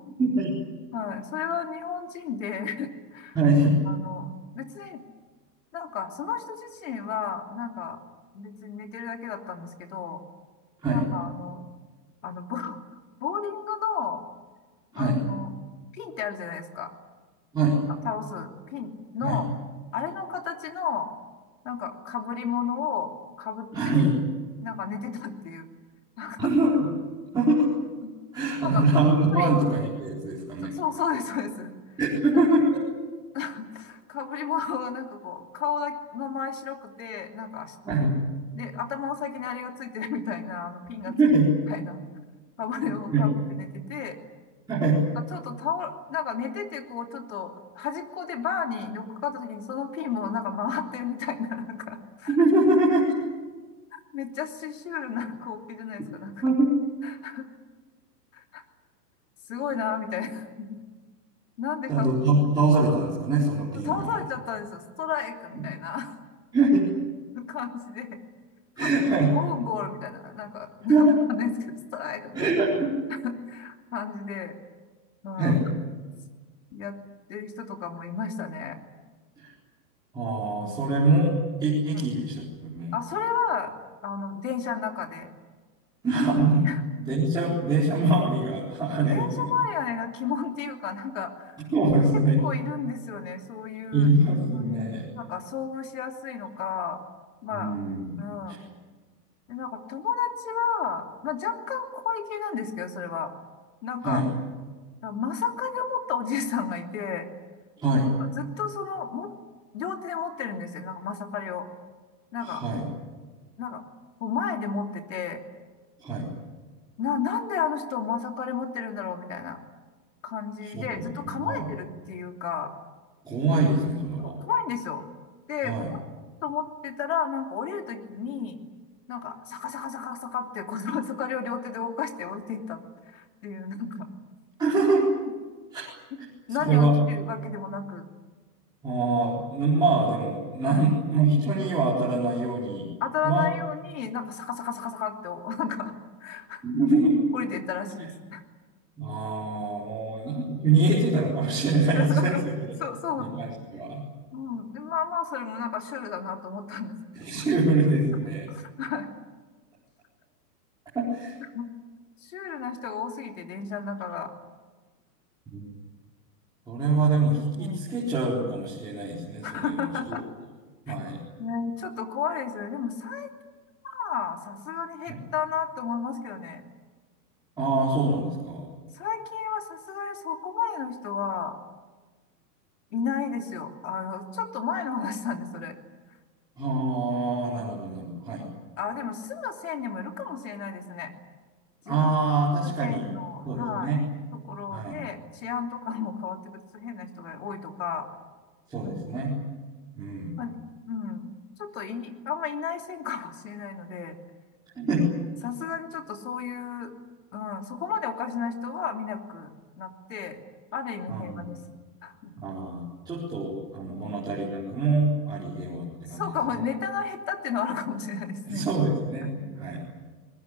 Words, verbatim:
はい。それは日本人ではい。あの、別になんかその人自身は、なんか別に寝てるだけだったんですけど、なんかあはい。の、あの、ボ、ボーリングの、はい。あの、ピンってあるじゃないですか。はい。倒すピンの、はい。あれの形の、なんか被り物を被って、はい。なんか寝てたっていう。なんか、なんか、ハンドワンとかに行くやつですかそ、ね。そうそうです、そうです。なんか、被り物がなんかこう、顔の前白くて、なんか、はい。で、頭の先にあれがついてるみたいな、あのピンがついてるみたいな、被りを被って寝てて、はい。ちょっと倒、なんか寝てて、こう、ちょっと端っこでバーに乗っかかった時に、そのピンもなんか回ってるみたいな、なんか、めっちゃシシュールな光景じゃないですか、なんか、すごいな、みたいな。なんでか、ちゃんと倒されたんですかね、そのピン倒されちゃに。ったんですよ、ストライクみたいな感じで、かオウンゴールみたいな、なんか、なんかわかんないですけど、ストライクみたいな感じで、はい。あやってる人とかもいましたね。ああ、それも、え、うん。駅でしたよあ、ね。それは、あの、電車の中で、電車、電車周りがあ電車れですね。周りはね、鬼門っていうか、なんか、そうです結構いね。るんですよね、そういう、いますね。なんか遭遇しやすいのか、うまん。あ、うん。で、なんか友達は、まあ、若干怖い系なんですけど、それは。なんか、はい。まさかに思ったおじいさんがいて、はなんかずっい。とその、も、両手で持ってるんですよ、なんかまさかりを。なんか、はい。なんか、こう前で持ってて、はい。な、なんであの人まさかり持ってるんだろうみたいな感じで、ずっと構えてるっていうか、怖いですね、それは。怖いんですよ。で、怖いはと思ってたら、なんか降りるときに、なんか、サカサカサカサカって、このまさかりを両手で動かして降りていったっていう、なんか、い。それ何起きてるは、わけでもなく、ああ、まあでも、なん、もう人には当たらないように当たらないよは、うに、なんかサカサカサカサカって、なんか、降りていったらしいです。ああ、もう、見えてたのかもしれないですね、それそうそう。に関しては。うん。で、まあまあ、それもなんかシュールだなと思ったんですけど。シュールですね。はい。シュールな人が多すぎて、電車の中が。うん。それはでも引きつけちゃうかもしれないですね、そういう人を。はい。ね、ちょっと怖いですよね。でも最近はさすがに減ったなって思いますけどね。ああ、そうなんですか。最近はさすがにそこまでの人はいないですよ。あの、ちょっと前の話なんで、それ。ああ、なるほど、なるほど。はい。あ、でも住む線にもいるかもしれないですね。自分のああ、住む確かに、線の、そうですはい、ね。ところはい。で治安とかも変わってくると変な人が多いとか、そうですね。うまあ、ん。うん、ちょっとい、あんまいない線かもしれないので、さすがにちょっとそういう、うん、そこまでおかしな人は見なくなって、ある意味平和です。ああ、ちょっと、あの、物足りなくもありではって感じそうかも、ですね。ネタが減ったっていうのはあるかもしれないですね。そうですね。はい。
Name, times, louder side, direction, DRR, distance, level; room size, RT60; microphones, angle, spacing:
voice 1, 0.2-0.5 3.3-3.8 10.8-11.0 14.9-15.2 17.5-17.8 19.2-19.4 23.7-24.1 26.4-26.7 27.3-27.7 28.3-30.7 32.0-32.8 37.8-38.1 41.1-41.5 43.1-43.3 44.7-45.0 52.3-53.1 56.4-56.7 61.9-64.1 65.5-65.6 66.5-66.8 68.8-69.3 70.9-71.1 72.3-72.9 75.4-75.6 79.4-79.5 80.1-81.3 81.6-82.9 86.0-86.7 87.0-89.5 91.7-92.4 93.9-95.0 97.5-98.1 98.5-98.6 104.0-104.3 107.8-108.1 112.4-112.9 116.0-116.3 120.7-121.7 123.3-124.4 125.6-125.9 134.6-135.1 135.7-135.9 136.6-137.0 138.8-142.8 143.2-143.5 146.6-147.3 149.0-152.5 153.2-154.0 157.2-158.5 160.9-161.3 165.5-165.6 166.7-169.7 170.9-171.2 175.1-175.2 177.6-178.7 186.6-188.4 191.9-193.1 193.5-194.0 194.7-195.0 198.7-199.3 200.0-200.3 204.8-205.0 211.1-211.5 212.4-216.2 218.5-219.3 219.6-219.8, right 2 dB, 10° right, -7 dB, 4.2 m, -24 dB
voice 2, 0.9-3.4 3.9-4.3 4.5-5.0 5.7-8.0 8.3-10.2 10.9-11.6 12.2-12.8 13.2-14.2 14.9-15.5 15.9-16.9 18.0-19.4 19.9-21.1 21.6-23.1 23.4-23.9 24.6-25.7 26.2-26.5 28.0-28.1 28.6-28.8 29.3-29.5 30.6-31.7 33.3-37.7 38.5-41.3 41.7-42.0 42.6-44.2 45.1-52.4 53.9-56.4 57.0-57.5 58.3-58.6 59.5-60.8 61.6-62.6 63.8-66.1 67.3-68.2 68.8-72.5 73.2-74.6 75.2-75.6 76.7-76.9 77.3-78.8 80.6-80.8 81.9-82.1 82.9-83.7 84.0-85.3 86.6-86.8 87.5-87.7 89.0-91.7 92.1-94.1 94.5-97.0 97.4-97.8 98.2-98.6 99.5-103.3 103.8-104.2 105.0-107.3 108.2-109.3 109.7-111.7 112.3-112.6 113.6-113.8 114.2-115.4 117.0-119.6 120.2-122.7 124.2-125.0 125.5-126.0 126.4-128.6 129.1-134.1 135.8-135.9 136.5-138.0 140.6-140.9 143.0-145.9 146.2-146.6 147.3-148.4 151.9-152.4 152.8-153.5 154.3-157.0 157.2-157.5 158.5-159.1 161.5-161.7 162.2-164.3 167.6-167.8 169.4-170.2 170.9-171.0 171.4-173.3 173.8-176.6 178.9-181.5 182.9-185.8 188.4-191.1 191.8-192.0 192.6-193.9 194.3-198.1 198.8-199.3 200.4-200.6 200.9-201.3 201.6-204.2 205.4-206.9 207.3-210.4 210.7-211.6 212.0-212.3 213.9-214.2 216.1-218.7 219.3-219.5, left 7 dB, 50° left, 5 dB, 3.2 m, -32 dB
25.5 x 21.0 x 9.9 m, 1.3 s
hypercardioid pair, 165°, 50 cm